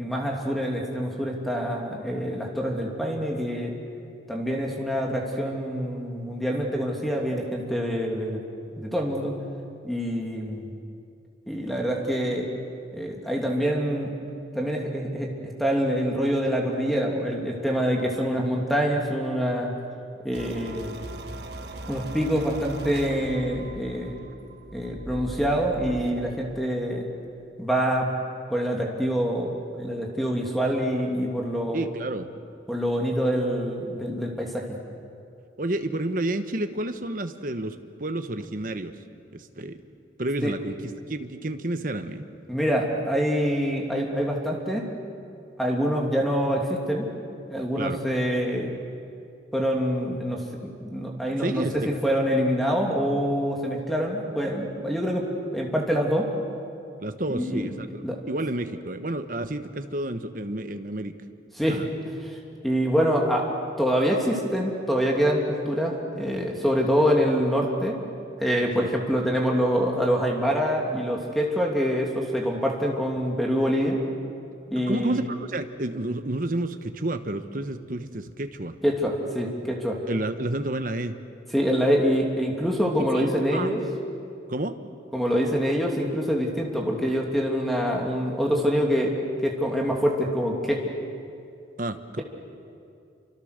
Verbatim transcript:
Más al sur, en el extremo sur, está eh, las Torres del Paine, que también es una atracción mundialmente conocida, viene gente de, de- de todo el mundo. Y, y la verdad es que eh, ahí también, también es- es- es- está el, el rollo de la cordillera, pues, el, el tema de que son unas montañas, son una, eh, unos picos bastante eh, eh, pronunciados, y la gente va por el atractivo, el atractivo visual, y, y por Sí, lo, claro. por lo bonito del, del- del paisaje. Oye, y por ejemplo, allá en Chile, ¿cuáles son las de los pueblos originarios, este, previos a la conquista? Sí, ¿Quién- quién- quiénes eran, eh? mira, hay, hay, hay bastantes, algunos ya no existen, algunos Claro. se fueron, no sé, no- ahí no, Sí, no sé si este, fueron eliminados o se mezclaron, pues yo creo que en parte las dos, las dos, sí, y exacto. la- Igual en México, eh. Bueno, así casi todo en, su- en, en América. Ajá. sí, y bueno, ah, todavía existen, todavía quedan culturas, eh, sobre todo en el norte. Eh, por Sí. ejemplo, tenemos los- a los Aymara y los Quechua, que esos se comparten con Perú y Bolivia. ¿Cómo, cómo se Y pronuncia? Eh, nos- nosotros decimos quechua, pero tú, dices- tú dijiste quechua. Quechua, sí, Quechua. El, el acento va en la E. Sí, en la E- y- e incluso como lo dicen ellos, ¿Cómo? como lo dicen ellos, incluso es distinto, porque ellos tienen una, un otro sonido que, que es, como- es más fuerte, es como que. Ah,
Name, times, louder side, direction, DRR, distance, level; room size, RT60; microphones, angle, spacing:
voice 1, 0.0-3.7 4.3-8.4 8.8-9.4 9.8-10.7 11.5-12.5 12.9-14.1 14.5-15.3 15.6-19.7 20.2-21.0 21.9-24.2 24.7-27.1 27.6-28.1 28.5-31.9 32.7-34.8 40.4-40.5 42.5-44.9 45.6-47.1 47.5-48.7 49.5-56.3 57.3-57.7 58.0-58.2 61.6-61.8 62.2-62.4 62.6-63.5 63.8-68.0 68.4-74.0 74.7-75.2 78.8-80.0 81.5-83.8 85.1-89.2 89.4-90.8, equal, ahead, -1 dB, 2.7 m, -25 dB
sound 1, 20.3-26.2, right 1 dB, 65° right, 1.5 m, -39 dB
voice 2, 31.7-32.3 35.6-38.9 39.3-39.8 40.2-42.3 47.8-48.0 51.4-51.9 57.0-61.2 61.7-61.9 68.8-68.9 74.8-78.8 80.1-81.2 83.1-83.7 84.5-84.8 91.8-92.2, right 1 dB, 50° right, 8 dB, 1.2 m, -30 dB
29.0 x 26.0 x 6.7 m, 2.5 s
head